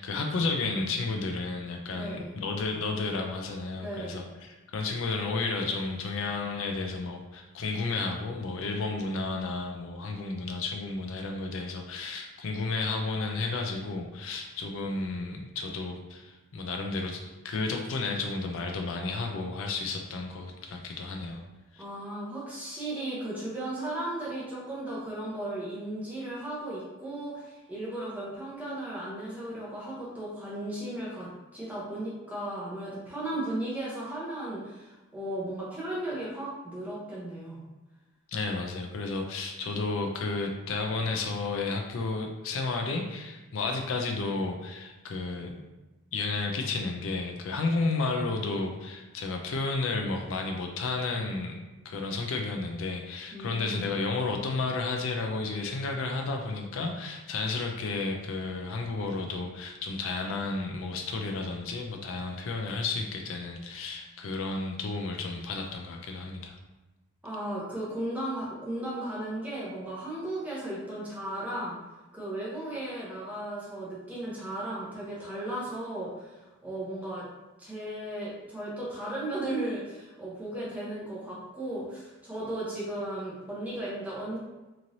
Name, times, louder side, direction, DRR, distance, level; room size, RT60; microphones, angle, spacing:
voice 1, 0.0-21.4 21.7-21.8 38.3-45.6 46.1-51.6 51.8-66.6, left 3 dB, 65° left, 3 dB, 0.4 m, -32 dB
voice 2, 2.0-2.3 3.8-4.2 21.8-37.6 53.3-53.9 67.2-71.8 72.1-77.3 77.6-84.4, right 1 dB, 5° right, -7 dB, 0.7 m, -36 dB
3.0 x 2.6 x 2.7 m, 1.1 s
head